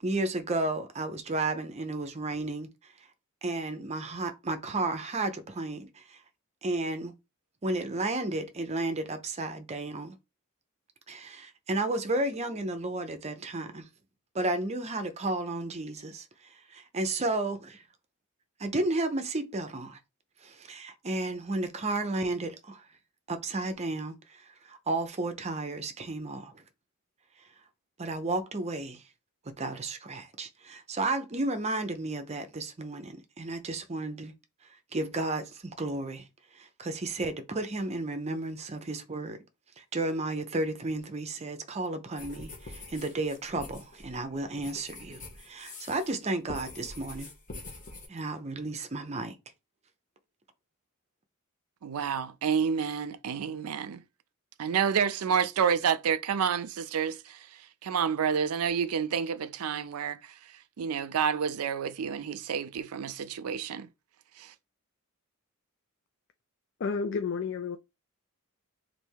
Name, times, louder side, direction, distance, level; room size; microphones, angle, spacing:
voice 1, 0.0-2.7 3.4-6.2 6.6-7.1 7.6-10.2 11.1-13.9 14.3-16.3 16.7-17.8 18.6-20.0 20.4-22.9 23.3-26.6 28.0-29.0 29.6-34.3 34.9-36.2 36.5-39.4 39.8-47.3 48.1-49.4, right 2 dB, 30° right, 0.6 m, -33 dB
sound 1, 42.2-46.2 46.5-48.1, left 2 dB, 35° left, 1.1 m, -44 dB
voice 2, 51.8-54.0 54.6-57.5 57.8-60.3 60.8-63.9 64.4-64.5, right 7 dB, 80° right, 0.4 m, -29 dB
voice 3, 66.8-67.8, left 5 dB, 55° left, 0.4 m, -31 dB
3.4 x 2.6 x 4.5 m
head